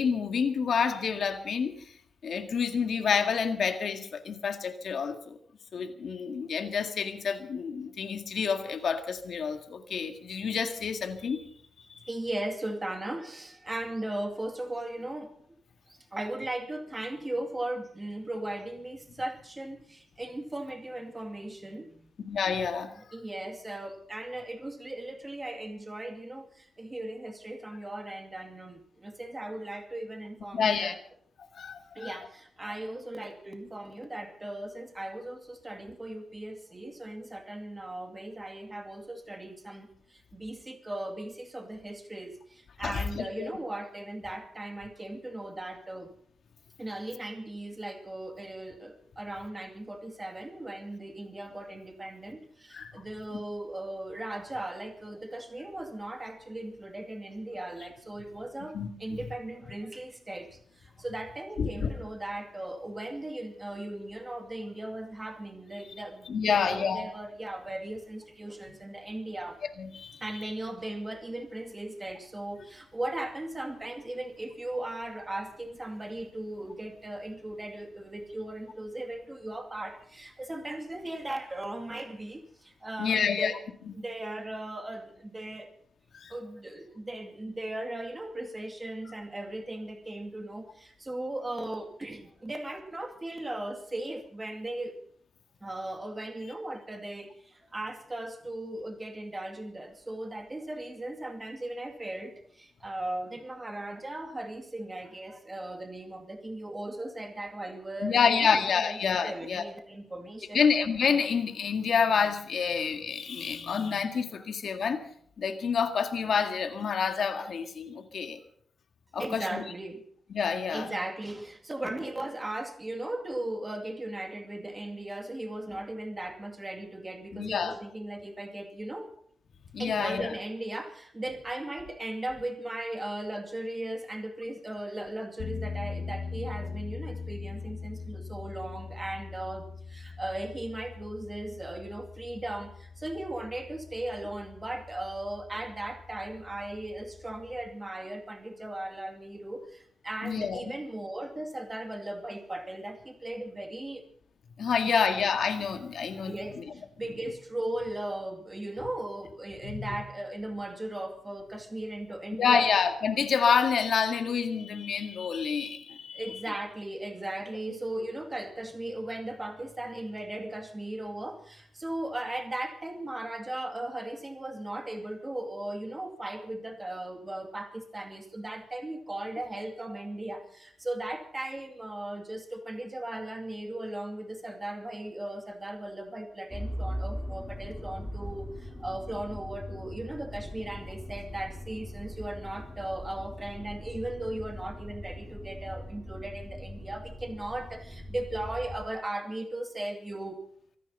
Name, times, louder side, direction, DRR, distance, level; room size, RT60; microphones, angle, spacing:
voice 1, 0.0-1.9 2.2-5.4 5.7-11.4 11.9-12.1 22.3-22.9 30.5-30.9 31.4-32.3 42.8-43.5 52.7-52.9 58.7-58.9 61.6-61.9 66.3-67.0 69.8-70.2 83.0-83.5 83.8-84.0 86.1-86.3 108.0-109.7 110.5-115.0 115.4-118.4 119.1-119.6 120.3-121.0 127.3-127.8 129.7-130.3 150.2-150.6 154.6-156.7 159.6-160.0 162.4-166.4, left 6 dB, 70° left, 6 dB, 1.9 m, -28 dB
voice 2, 12.1-15.3 15.9-22.1 23.1-31.0 31.9-46.1 46.8-69.6 70.2-83.6 84.0-85.7 86.3-94.9 95.6-109.0 109.2-110.6 119.2-120.0 120.7-129.1 129.8-154.0 154.8-155.0 156.3-162.7 166.1-200.4, right 1 dB, 20° right, 4 dB, 2.4 m, -37 dB
sound 1, 135.4-147.7, left 4 dB, 85° left, 2.1 m, -41 dB
Motor vehicle (road), 186.5-198.9, equal, 15° left, 3.2 m, -40 dB
24.5 x 10.5 x 5.5 m, 0.62 s
wide cardioid pair, 110°, 0 cm